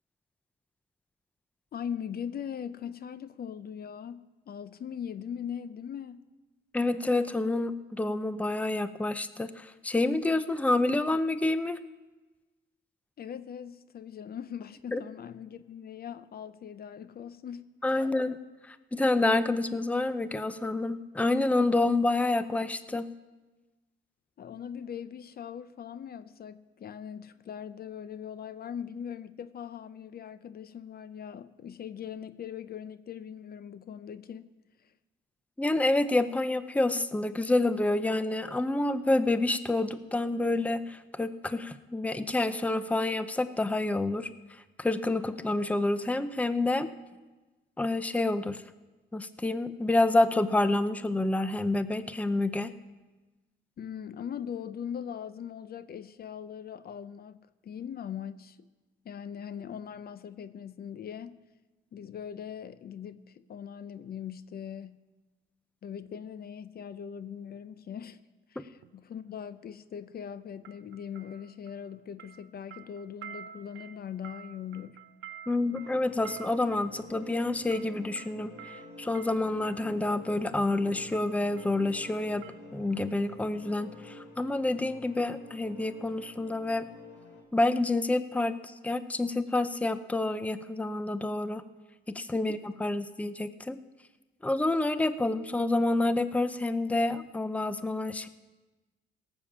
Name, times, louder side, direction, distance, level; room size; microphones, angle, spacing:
voice 1, 1.7-6.2 13.2-18.0 24.4-34.5 34.8-34.9 53.8-58.6 59.0-61.4 61.9-65.0 65.8-68.2 68.5-75.0 92.3-93.0, left 8 dB, 50° left, 0.6 m, -40 dB
voice 2, 6.7-11.8 14.9-15.0 17.8-23.1 35.6-44.3 44.8-46.9 47.8-48.6 49.1-52.7 68.6-68.7 75.5-86.9 87.5-91.6 92.1-93.8 94.4-98.3, left 2 dB, 5° left, 0.6 m, -28 dB
More china bowl, 68.7-68.9 70.6-71.9 72.2-79.9 80.6-80.9 81.1-83.0 83.3-83.4, right 9 dB, 80° right, 0.7 m, -50 dB
sound 1, 75.8-87.4, left 2 dB, 75° left, 3.0 m, -50 dB
17.0 x 7.1 x 7.3 m
cardioid pair, 90°, 20 cm